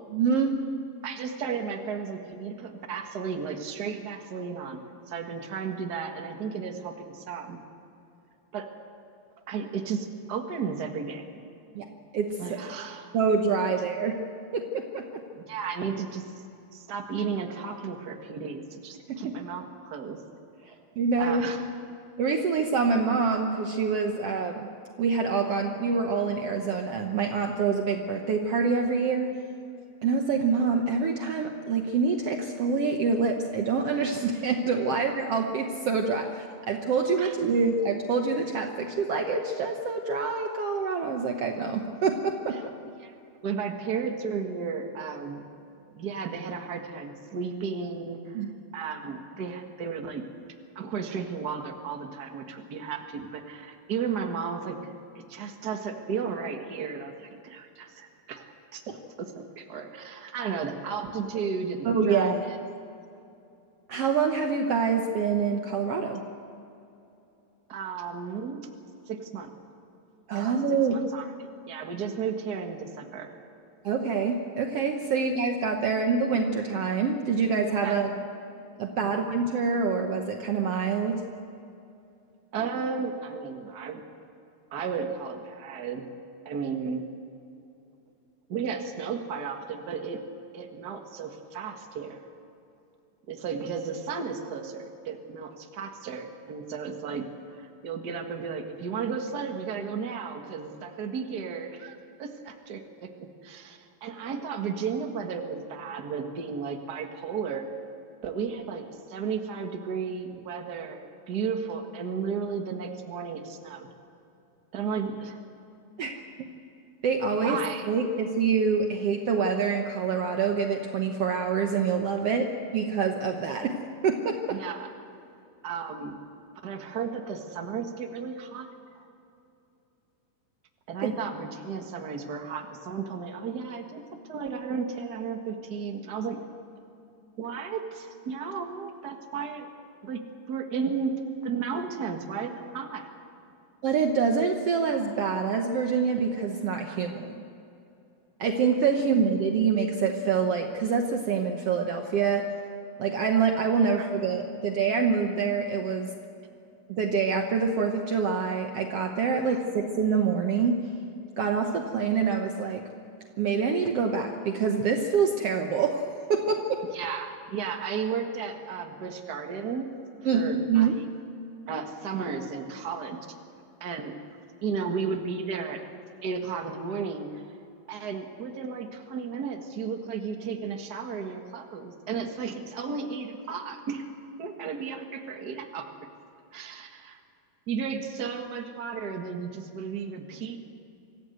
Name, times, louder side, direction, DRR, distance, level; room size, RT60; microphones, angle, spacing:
voice 1, 0.1-0.6 11.7-11.9 12.1-12.6 13.1-14.2 14.5-15.2 19.1-19.3 21.0-21.5 22.2-24.7 25.0-29.3 30.0-42.6 48.3-48.5 58.9-59.0 61.8-62.5 63.9-66.2 70.3-71.0 73.8-78.1 78.8-81.2 116.0-116.2 117.0-117.6 117.9-123.8 124.0-124.4 131.0-131.1 143.8-147.4 148.4-152.5 153.0-156.1 156.9-160.8 161.4-162.8 163.4-166.0 166.3-166.8 170.2-171.0, right 5 dB, 85° right, 3 dB, 1.3 m, -26 dB
voice 2, 1.0-7.6 8.5-8.7 9.5-11.2 12.4-13.2 15.3-16.3 16.7-20.2 20.7-20.8 21.2-21.7 37.2-37.3 42.5-42.6 43.0-43.1 43.4-45.4 45.9-50.3 50.7-54.8 55.3-58.4 58.7-58.8 59.2-62.5 66.1-66.2 67.7-68.7 69.1-69.5 70.3-70.6 70.9-71.3 71.6-73.3 77.8-78.0 79.0-79.2 82.5-84.0 84.7-86.1 86.4-87.0 88.5-90.2 90.5-92.2 93.3-107.7 108.2-113.9 114.7-115.4 117.4-117.9 124.5-124.9 125.6-126.2 126.6-128.7 128.9-129.1 130.9-136.4 137.4-139.7 140.0-140.2 140.5-141.1 141.4-143.1 146.9-147.2 154.0-154.1 159.5-159.6 166.9-169.9 170.1-170.9 171.7-173.2 173.8-174.1 174.6-175.8 176.2-177.4 177.9-184.0 184.4-185.9 186.5-187.2 187.7-190.6, right 6 dB, 50° right, 4 dB, 1.1 m, -34 dB
25.5 x 15.5 x 8.0 m, 2.7 s
omnidirectional pair, 4.4 m